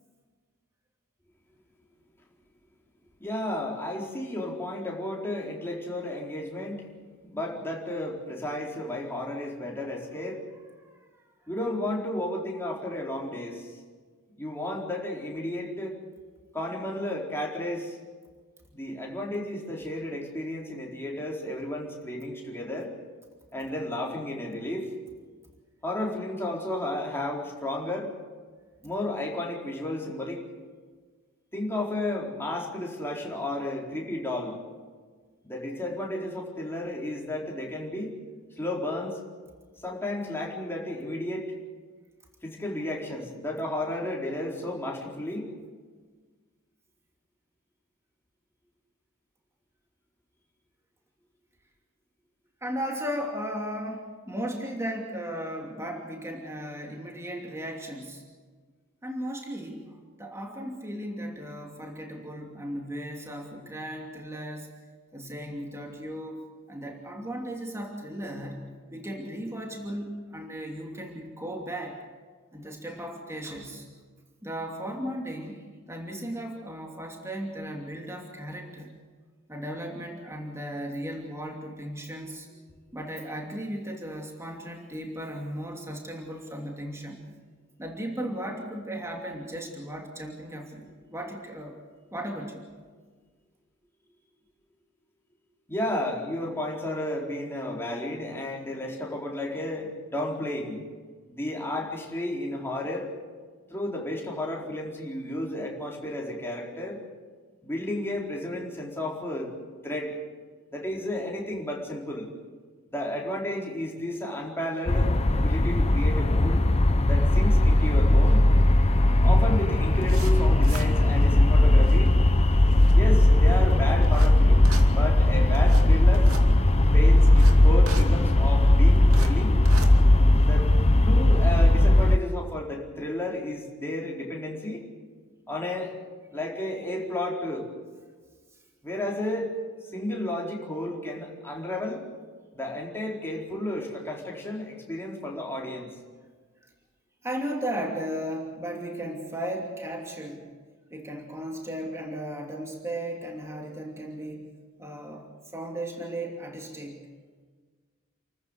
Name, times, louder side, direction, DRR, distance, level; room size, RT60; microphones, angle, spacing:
voice 1, 3.2-6.9 7.2-10.5 11.5-13.7 14.4-16.0 16.5-18.0 18.7-22.9 23.5-24.9 25.8-28.1 28.8-30.4 31.5-34.6 35.4-38.1 38.6-39.2 39.8-41.5 42.4-45.5 95.7-100.8 101.3-103.1 103.7-107.0 107.6-109.5 109.8-110.2 110.7-112.3 112.9-116.6 117.0-118.4 119.2-122.2 122.9-126.3 126.9-129.6 130.4-130.7 131.0-134.8 135.5-135.9 136.3-137.7 138.8-139.5 139.8-142.0 142.5-145.9, left 1 dB, 10° left, -2 dB, 4.3 m, -32 dB
voice 2, 52.6-58.2 59.0-64.7 65.1-66.4 66.7-72.0 72.5-73.9 74.4-79.0 79.5-82.5 82.9-87.2 87.8-91.8 92.1-92.7 126.7-126.8 147.2-150.5 150.9-154.5 154.8-157.1, equal, 15° right, 1 dB, 2.9 m, -36 dB
sound 1, 114.9-132.2, left 1 dB, 30° left, 0.9 m, -19 dB
sound 2, 119.7-130.5, right 2 dB, 70° right, 2.5 m, -41 dB
29.5 x 14.0 x 8.2 m, 1.5 s
head